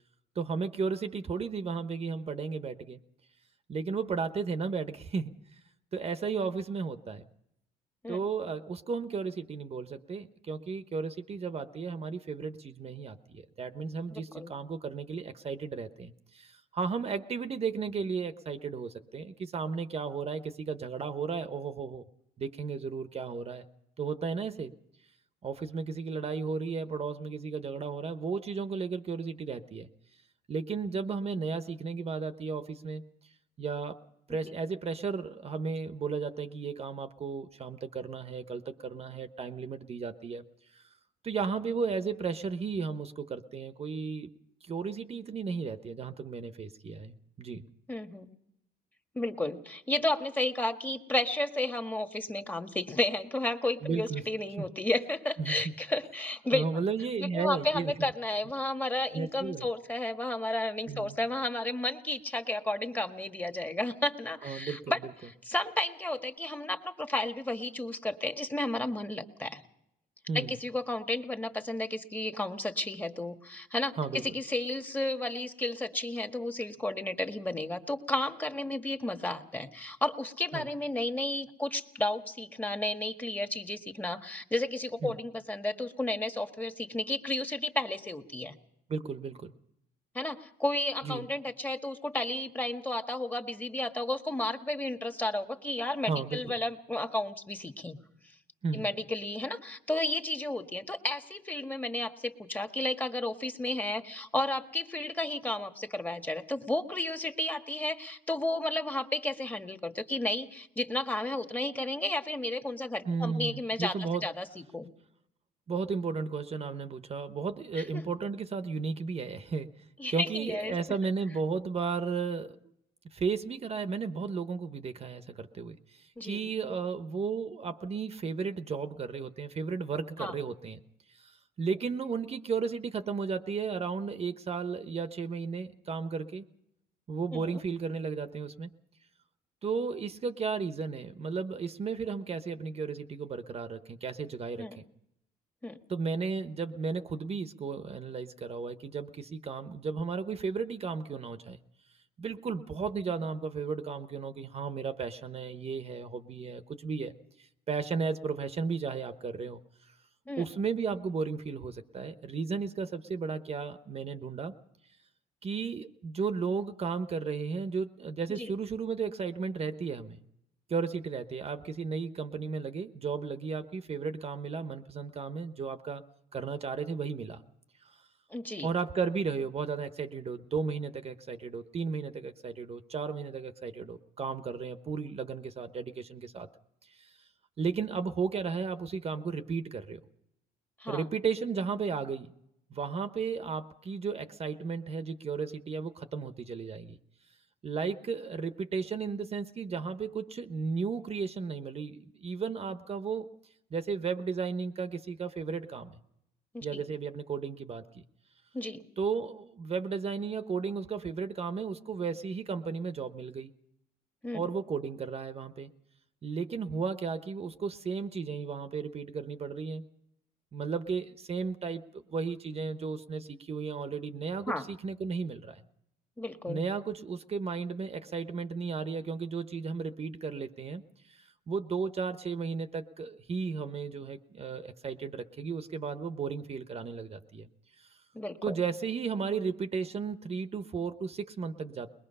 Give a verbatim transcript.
तो हमें क्यूरियोसिटी थोड़ी थी वहाँ पे कि हम पढ़ेंगे बैठ के। लेकिन वो पढ़ाते थे ना बैठ के तो ऐसा ही ऑफ़िस में होता है। तो हुँ, अ, उसको हम क्यूरियोसिटी नहीं बोल सकते क्योंकि क्यूरियोसिटी जब आती है हमारी फ़ेवरेट चीज़ में ही आती है। दैट मीन्स हम जिस बिल्कुल। काम को करने के लिए एक्साइटेड रहते हैं। हाँ, हम एक्टिविटी देखने के लिए एक्साइटेड हो सकते हैं कि सामने क्या हो रहा है, किसी का झगड़ा हो रहा है, ओहो हो हो! देखेंगे ज़रूर क्या हो रहा है। तो होता है ना ऐसे? ऑफ़िस में किसी की लड़ाई हो रही है, पड़ोस में किसी का झगड़ा हो रहा है, वो चीज़ों को लेकर क्यूरियोसिटी रहती है। लेकिन जब हमें नया सीखने की बात आती है ऑफ़िस में या प्रेश जी, एज़ ए प्रेशर हमें बोला जाता है कि ये काम आपको शाम तक करना है, कल तक करना है, टाइम लिमिट दी जाती है। तो यहाँ पे वो एज़ ए प्रेशर ही हम उसको करते हैं, कोई क्यूरियोसिटी इतनी नहीं रहती है, जहाँ तक मैंने फ़ेस किया है। जी। हुँ, हुँ। बिल्कुल, ये तो आपने सही कहा कि प्रेशर से हम ऑफ़िस में काम सीखते हैं, तो वहाँ कोई बिल्कुल। क्यूरियोसिटी नहीं होती है। हाँ, बिल्कुल, मतलब ये क्योंकि है वहाँ पे हमें ये करना है, वहाँ हमारा इनकम नेचुरल है। सोर्स है, वहाँ हमारा अर्निंग हुँ। सोर्स है, वहाँ हमारे मन की इच्छा के अकॉर्डिंग काम नहीं दिया जाएगा, है ना? हाँ, बिल्कुल, बट बिल्कुल। सम टाइम क्या होता है कि हम ना अपना प्रोफाइल भी वही चूज़ करते हैं जिसमें हमारा मन लगता है। लाइक हुँ। किसी को अकाउंटेंट बनना पसंद है, किसी की अकाउंट्स अच्छी है तो, है ना? हाँ, किसी की बिल्कुल। सेल्स वाली स्किल्स अच्छी हैं तो वो सेल्स कोऑर्डिनेटर ही बनेगा। तो काम करने में भी एक मज़ा आता है और उसके हाँ। बारे में नई-नई कुछ डाउट सीखना, नई-नई क्लियर चीज़ें सीखना। जैसे किसी को हुँ। कोडिंग पसंद है तो उसको नए-नए सॉफ्टवेयर सीखने की क्यूरियोसिटी पहले से होती है। बिल्कुल, बिल्कुल। है ना? कोई जी। अकाउंटेंट अच्छा है तो उसको टैली प्राइम तो आता होगा, बिज़ी भी आता होगा, उसको मार्क पे भी इंटरेस्ट आ रहा होगा कि यार हाँ, मेडिकल बिल्कुल। वाला अकाउंट्स भी सीखें। हुँ। मेडिकली, है ना? तो ये चीज़ें होती हैं। तो ऐसी फील्ड में मैंने आपसे पूछा कि लाइक अगर ऑफ़िस में है और आपकी फील्ड का ही काम आपसे करवाया जा रहा है, तो वो क्यूरियोसिटी आती है, तो वो मतलब वहाँ पे कैसे हैंडल करते हो कि नहीं, जितना काम है उतना ही करेंगे या फिर मेरे कौन-सा घर की कंपनी है कि मैं हुँ, ये तो ज़्यादा से बहुत ज़्यादा सीखूँ? बहुत इम्पोर्टेंट क्वेश्चन आपने पूछा। बहुत अ, इम्पोर्टेंट के साथ यूनिक भी है क्योंकि यस। ऐसा मैंने बहुत बार फेस भी करा है, मैंने बहुत लोगों को भी देखा है ऐसा करते हुए कि जी, अ, वो अपनी फ़ेवरेट जॉब कर रहे होते हैं, फ़ेवरेट वर्क कर हाँ, रहे होते हैं। लेकिन उनकी क्यूरियोसिटी ख़त्म हो जाती है अराउंड एक साल या छह महीने काम करके, वो बोरिंग हुँ, फ़ील करने लग जाते हैं उसमें। तो इसका क्या रीज़न है? मतलब इसमें फिर हम कैसे अपनी क्यूरियोसिटी को बरकरार रखें, कैसे जगाए हुँ, रखें? हुँ, तो मैंने जब मैंने खुद भी इसको एनालाइज़ करा हुआ है कि जब किसी काम जब हमारा कोई फ़ेवरेट ही काम क्यों ना हो चाहे, बिल्कुल बहुत ही ज़्यादा आपका फ़ेवरेट काम क्यों ना हो कि हाँ, मेरा पैशन है, ये है, हॉबी है, कुछ भी है। पैशन एज़ प्रोफ़ेशन भी चाहे आप कर रहे हो, हुँ, उसमें भी आपको बोरिंग फ़ील हो सकता है। रीज़न इसका सबसे बड़ा क्या मैंने ढूँढा कि जो लोग काम कर रहे हैं, जो जैसे जी, शुरू-शुरू में तो एक्साइटमेंट रहती है हमें, क्यूरियोसिटी रहती है। आप किसी नई कंपनी में लगे, जॉब लगी आपकी, फ़ेवरेट काम मिला, मनपसंद काम है, जो आपका करना चाह रहे थे वही मिला जी, और आप कर भी रहे हो, बहुत ज़्यादा एक्साइटेड हो, दो महीने तक एक्साइटेड हो, तीन महीने तक एक्साइटेड हो, चार महीने तक एक्साइटेड हो, काम कर रहे हैं पूरी लगन के साथ, डेडिकेशन के साथ। लेकिन अब हो क्या रहा है, आप उसी काम को रिपीट कर रहे हो। हाँ, रिपिटेशन जहाँ पे आ गई, वहाँ पे आपकी जो एक्साइटमेंट है, जो क्यूरियोसिटी है, वो ख़त्म होती चली जाएगी। Like repetition in the sense कि जहाँ पे कुछ न्यू क्रिएशन नहीं मिल रही। इवन आपका वो जैसे वेब डिज़ाइनिंग का किसी का फ़ेवरेट काम है या जी, जैसे अभी आपने कोडिंग की बात की। जी, तो वेब डिज़ाइनिंग या कोडिंग उसका फ़ेवरेट काम है, उसको वैसी ही कंपनी में जॉब मिल गई। हुँ, और वो कोडिंग कर रहा है वहाँ पे। लेकिन हुआ क्या कि उसको सेम चीज़ें ही वहाँ पे रिपीट करनी पड़ रही हैं। मतलब कि सेम टाइप वही चीज़ें जो उसने सीखी हुई हैं ऑलरेडी, नया कुछ हाँ, सीखने को नहीं मिल रहा है। बिल्कुल, नया कुछ उसके माइंड में एक्साइटमेंट नहीं आ रही है क्योंकि जो चीज़ हम रिपीट कर लेते हैं, वो दो, चार, छह महीने तक ही हमें जो है अ, एक्साइटेड रखेगी, उसके बाद वो बोरिंग फ़ील कराने लग जाती है। तो बिल्कुल, जैसे ही हमारी repetition three two four two six month तक जाती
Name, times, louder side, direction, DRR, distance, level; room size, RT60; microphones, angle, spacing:
voice 1, 0.3-3.0 3.7-5.3 5.9-7.3 8.1-22.1 22.4-23.7 24.0-24.7 25.4-29.9 30.5-33.0 33.6-34.0 34.3-40.4 40.7-40.8 41.2-44.3 44.6-47.7 53.8-54.2 55.4-55.7 56.5-58.1 59.1-59.7 60.9-61.2 64.4-65.0 70.3-70.6 74.0-74.3 80.5-80.7 85.0-85.2 88.9-89.5 91.0-91.3 96.0-96.5 98.6-98.9 113.0-114.3 115.7-119.7 120.1-122.6 123.1-130.8 131.1-136.4 137.1-138.7 139.6-144.8 145.9-151.6 152.2-159.6 160.4-164.5 165.4-170.2 170.7-176.0 176.3-177.4 178.6-186.5 187.0-187.1 187.6-190.0 190.9-192.3 192.7-197.0 197.6-203.3 203.7-206.0 206.6-208.0 209.0-213.5 214.3-215.7 216.2-219.8 220.5-225.6 226.5-230.8 231.1-237.5 237.8-237.9 238.4-242.0, right 5 dB, 35° right, 9 dB, 1.1 m, -34 dB
voice 2, 14.1-14.5 34.4-34.6 47.9-48.3 49.1-56.8 57.2-69.6 70.3-88.5 90.1-98.0 98.7-114.5 114.7-114.9 117.7-118.0 120.0-120.8 126.2-126.5 130.2-130.3 137.3-137.6 144.6-144.8 145.6-145.8 160.3-160.4 168.4-168.5 178.3-178.7 190.8-191.0 206.5-206.8 208.5-208.8 214.2-214.5 224.5-224.6 226.2-226.6 238.1-238.6, left 1 dB, 10° left, 6 dB, 1.6 m, -33 dB
22.0 x 21.5 x 5.5 m, 0.78 s
cardioid pair, 110°, 17 cm